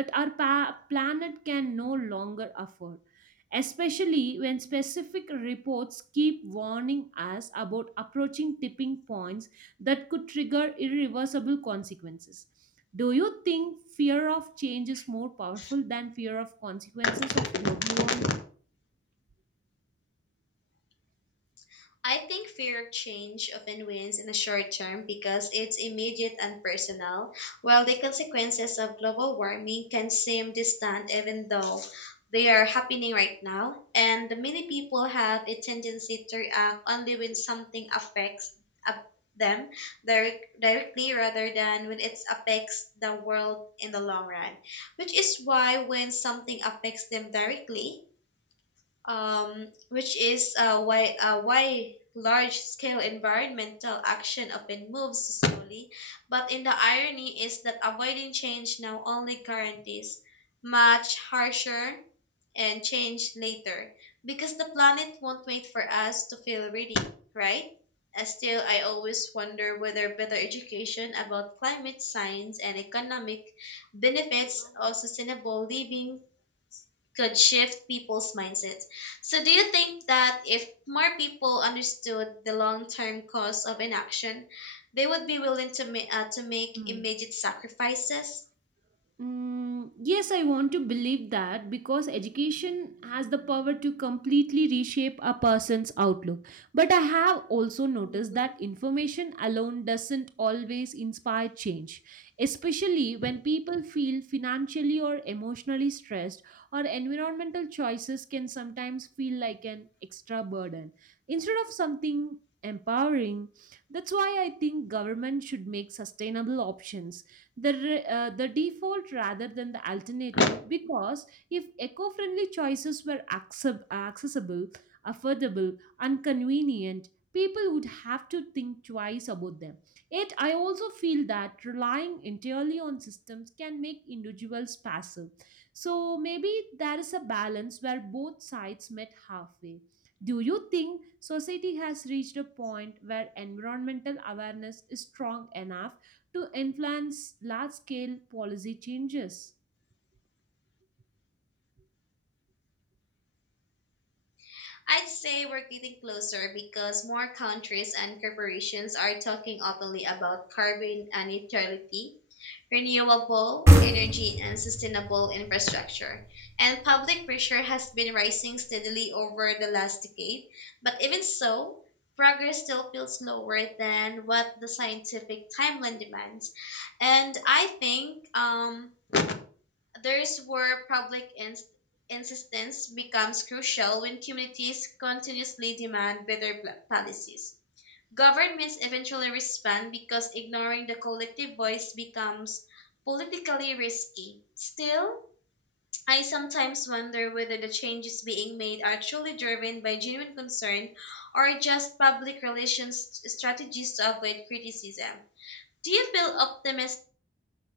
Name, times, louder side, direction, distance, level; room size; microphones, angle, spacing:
voice 1, 0.0-3.0 3.5-12.4 12.9-18.3 86.8-87.0 89.2-120.6 120.9-127.0 127.3-129.8 130.1-139.8 140.2-149.5, right 4 dB, 50° right, 0.4 m, -31 dB
voice 2, 21.7-38.5 38.8-39.0 39.4-48.0 49.0-60.2 60.6-62.0 62.5-67.0 67.3-67.6 68.1-76.2 77.2-88.4 98.0-98.2 120.3-120.5 154.4-162.1 162.4-171.7 172.2-179.4 179.9-181.6 182.1-187.5 187.9-195.2 196.1-207.0, left 3 dB, 75° left, 1.7 m, -29 dB
sound 1, 163.7-167.1, equal, 15° right, 2.3 m, -23 dB
6.8 x 6.4 x 7.5 m
head